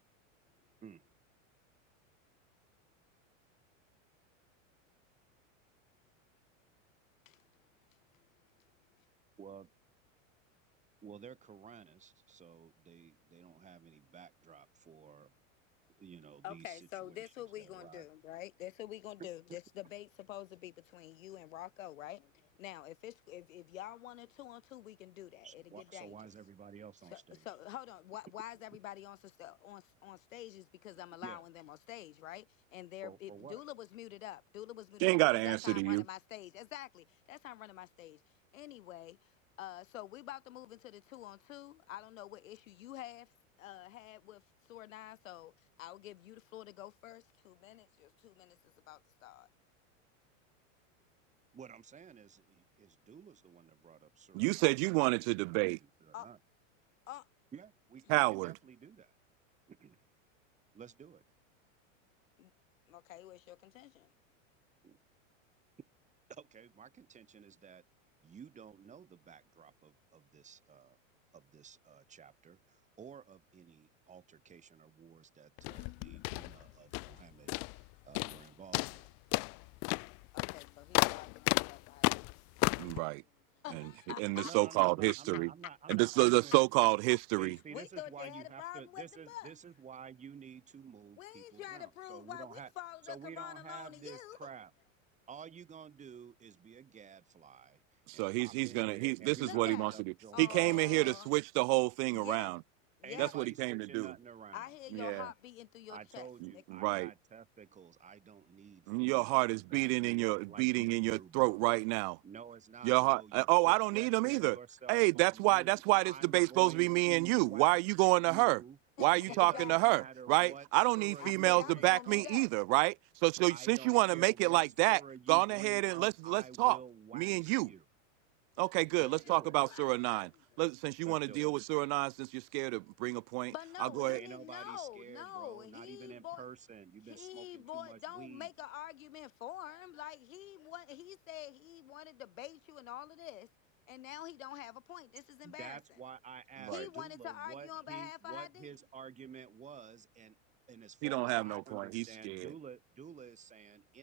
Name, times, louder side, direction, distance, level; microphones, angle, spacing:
voice 1, 9.4-9.7 11.0-15.3 16.0-17.2 17.6-18.0 19.2-19.3 25.4-27.5 31.2-31.4 33.0-33.6 51.5-54.7 55.3-56.4 57.5-59.1 59.7-60.0 60.7-61.2 64.8-65.0 65.8-65.9 66.3-67.8 68.2-71.0 71.3-79.1 84.4-86.6 87.4-92.7 93.0-94.7 95.3-101.2 103.0-104.7 105.9-111.6 112.2-117.8 118.2-118.8 119.3-122.2 123.5-124.6 124.9-127.8 129.0-129.6 131.0-131.5 134.1-138.5 145.4-150.4 150.7-154.0, right 7 dB, 20° right, 4.2 m, -51 dB
voice 2, 16.4-22.3 22.6-26.2 27.1-32.5 32.7-35.2 35.4-38.2 38.5-39.2 39.6-43.3 43.6-44.4 44.7-49.5 56.1-56.3 57.1-57.3 62.4-62.5 62.9-64.1 80.3-82.3 83.6-84.5 87.1-87.2 87.7-89.5 91.2-94.5 99.4-100.0 100.3-101.3 102.1-102.5 103.0-103.3 104.5-106.6 119.0-120.0 121.2-122.4 128.6-130.3 133.5-136.4 137.1-143.5 143.9-145.8 146.7-148.8, left 14 dB, 80° left, 2.6 m, -47 dB
voice 3, 35.0-36.0 54.3-55.8 58.1-58.5 82.8-83.2 84.2-85.5 85.9-87.6 98.1-99.9 100.4-102.6 103.2-104.1 104.9-105.2 106.7-107.1 108.9-112.2 112.8-114.6 114.9-118.6 119.0-120.0 120.3-122.9 123.2-125.0 125.3-126.8 127.1-127.7 128.6-130.3 130.6-133.5 133.8-134.2 146.7-146.9 151.0-152.5, right 38 dB, 45° right, 1.2 m, -29 dB
sound 1, 75.6-77.2 77.5-77.9 78.1-78.4 78.7-83.0, left 32 dB, 40° left, 0.7 m, -33 dB
supercardioid pair, 145°, 39 cm